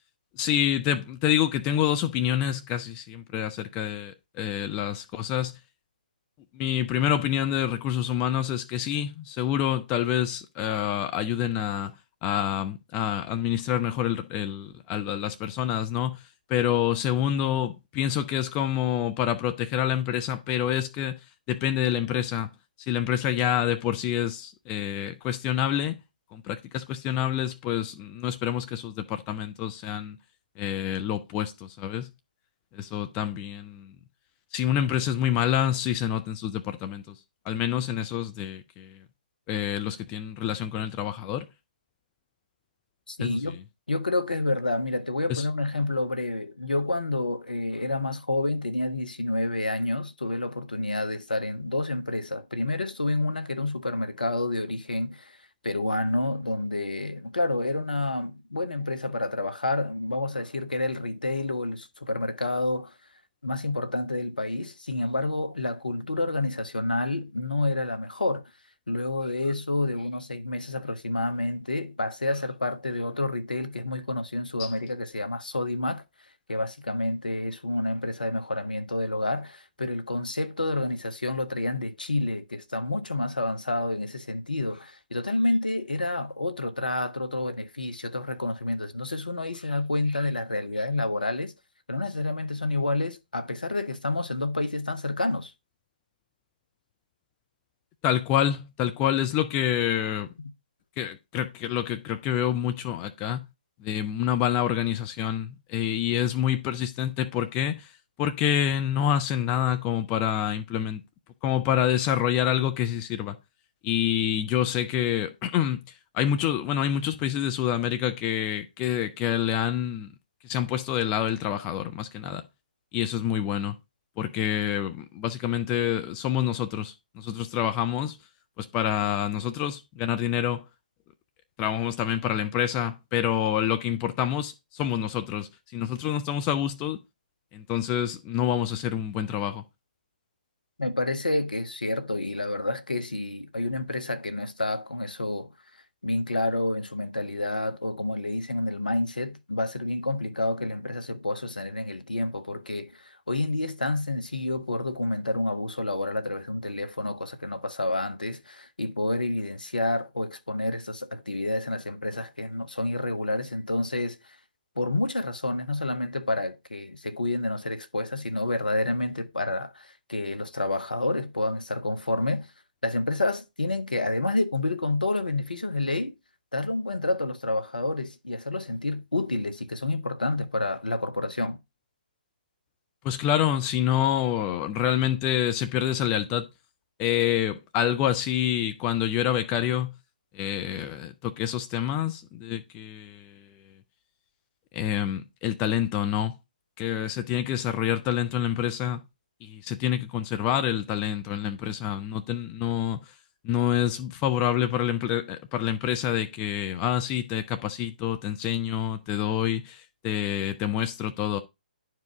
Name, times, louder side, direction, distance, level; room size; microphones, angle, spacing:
voice 1, 0.4-5.5 6.5-11.9 12.2-16.2 16.5-21.2 21.5-22.5 22.9-26.0 26.3-30.2 30.6-32.1 32.7-33.9 34.5-37.1 37.5-39.0 39.5-41.5 43.2-43.4 45.3-45.4 74.6-74.7 98.0-100.3 101.0-103.4 103.8-107.9 108.2-111.0 111.4-113.4 113.8-115.8 116.1-120.1 120.4-122.4 122.9-123.8 124.2-128.2 128.6-130.6 131.6-137.0 137.5-139.6 183.0-186.5 187.0-189.9 190.3-193.5 194.7-196.3 196.8-199.0 199.4-203.0 203.4-211.4, left 11 dB, 20° left, 0.6 m, -27 dB
voice 2, 43.1-43.6 43.9-55.4 55.6-62.9 63.4-68.4 68.9-76.0 76.5-91.5 91.9-95.5 140.8-145.5 146.0-164.2 164.8-172.5 172.8-176.1 176.5-181.6, left 2 dB, 70° left, 1.2 m, -29 dB
10.5 x 4.8 x 4.8 m
figure-of-eight pair, 130°, 5 cm